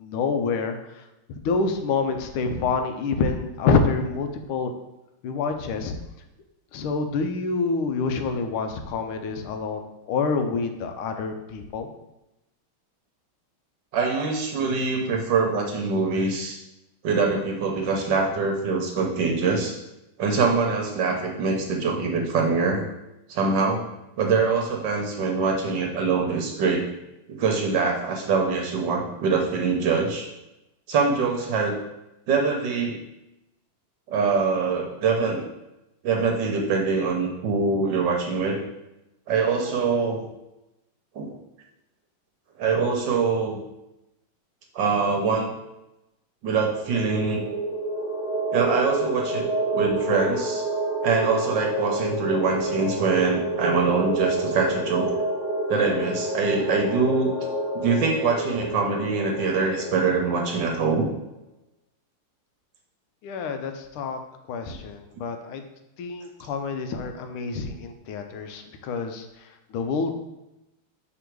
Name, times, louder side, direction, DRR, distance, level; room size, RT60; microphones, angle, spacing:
voice 1, 0.0-1.0 1.4-4.7 5.2-5.9 6.7-11.9 63.2-64.2 64.5-65.6 66.0-69.3 69.7-70.1, left 4 dB, 85° left, 6 dB, 1.5 m, -27 dB
voice 2, 13.9-16.6 17.0-19.8 20.2-22.8 23.3-23.8 24.2-26.8 27.3-30.3 30.9-31.7 32.3-33.0 34.1-35.5 36.0-38.6 39.3-40.2 41.1-41.3 42.6-43.6 44.7-45.5 46.4-47.4 48.5-49.5 49.7-50.7 51.0-55.1 55.7-57.4 57.7-61.1, right 4 dB, 65° right, 1 dB, 1.3 m, -24 dB
sound 1, 46.6-61.0, right 1 dB, 70° left, 2.2 m, -29 dB
6.0 x 3.5 x 4.6 m, 0.93 s
omnidirectional pair, 2.4 m